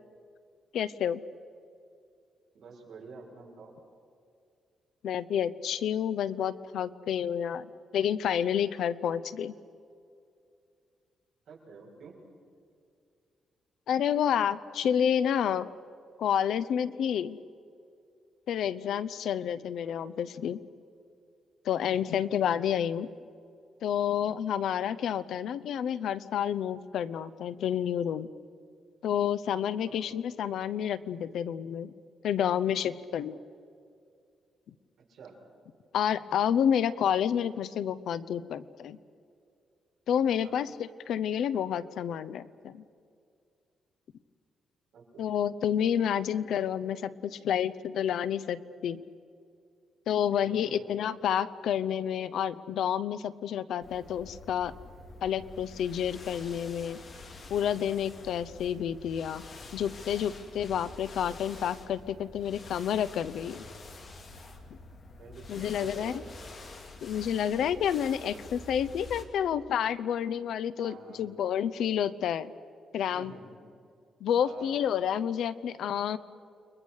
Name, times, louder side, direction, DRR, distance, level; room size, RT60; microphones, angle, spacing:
voice 1, 0.7-1.2 5.0-9.5 13.9-15.7 16.2-17.4 18.5-20.6 21.6-23.1 23.8-28.3 29.0-31.9 32.2-33.4 35.9-39.0 40.1-42.8 45.2-49.0 50.1-54.7 55.2-57.0 57.5-59.4 59.7-63.6 65.5-66.2 67.0-72.5 72.9-73.3 74.2-76.2, left 9 dB, 75° left, 16 dB, 0.8 m, -29 dB
voice 2, 2.5-3.8 11.5-12.2 21.9-22.1 29.8-30.2 35.1-35.4 40.3-40.5 44.9-45.3 50.4-50.9 65.2-66.5 70.8-71.6 73.1-73.6 74.4-74.9, right 4 dB, 55° right, -2 dB, 6.7 m, -49 dB
sound 1, 53.8-69.2, left 3 dB, 40° left, 2.6 m, -47 dB
30.0 x 22.5 x 6.5 m, 2.4 s
cardioid pair, 160°, 0 cm